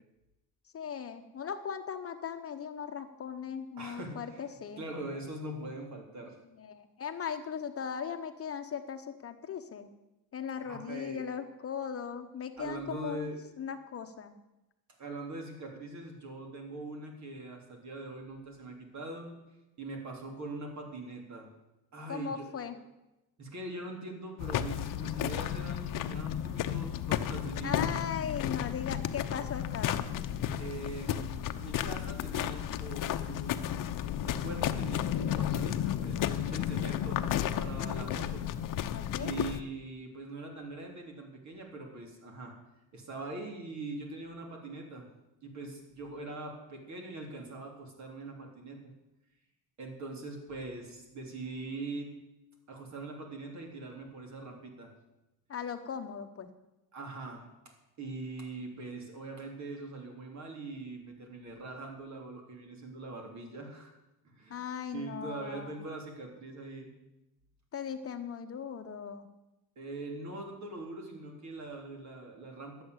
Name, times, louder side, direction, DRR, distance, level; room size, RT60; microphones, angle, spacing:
voice 1, 0.7-4.8 6.6-9.9 10.3-13.3 13.6-14.3 22.1-22.8 27.6-30.1 38.9-39.4 55.5-56.5 64.5-65.8 67.7-69.3, left 7 dB, 40° left, 8 dB, 1.0 m, -38 dB
voice 2, 3.8-6.3 10.6-11.3 12.6-13.4 15.0-19.4 19.8-21.5 21.9-22.6 23.4-27.9 30.6-33.7 34.2-37.3 37.6-38.5 39.2-42.5 42.9-45.1 45.4-48.9 49.8-52.1 52.7-54.9 56.9-63.9 64.3-64.6 64.9-66.9 69.8-72.8, right 2 dB, 50° right, 2 dB, 3.4 m, -42 dB
sound 1, 24.4-39.6, left 10 dB, 65° left, 0.8 m, -33 dB
12.5 x 8.0 x 8.0 m, 0.98 s
cardioid pair, 110°, 35 cm